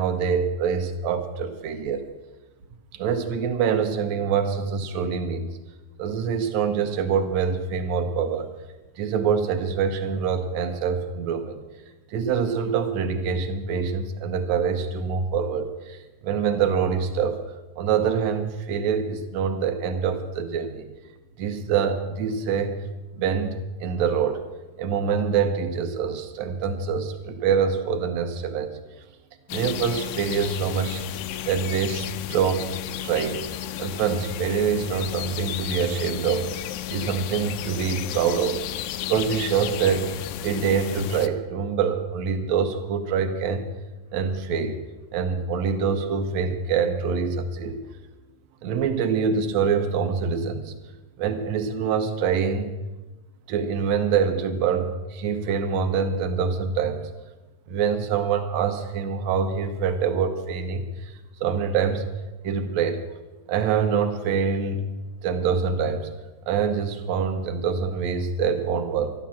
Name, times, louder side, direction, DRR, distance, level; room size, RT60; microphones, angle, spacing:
voice 1, 0.0-2.0 2.9-5.5 6.0-8.5 9.0-11.6 12.1-17.4 17.8-20.9 21.4-22.8 23.2-24.4 24.8-28.8 29.5-31.0 31.5-32.7 33.0-38.6 39.1-40.1 40.4-43.6 44.1-44.8 45.1-47.8 48.6-50.7 51.2-52.7 53.5-57.1 57.7-60.8 61.4-62.1 62.4-63.0 63.5-64.8 65.2-66.1 66.5-69.1, right 6 dB, 70° right, 6 dB, 2.2 m, -25 dB
sound 1, 29.5-41.3, left 11 dB, 90° left, 2.1 m, -33 dB
12.5 x 11.5 x 7.4 m, 1.2 s
omnidirectional pair, 3.3 m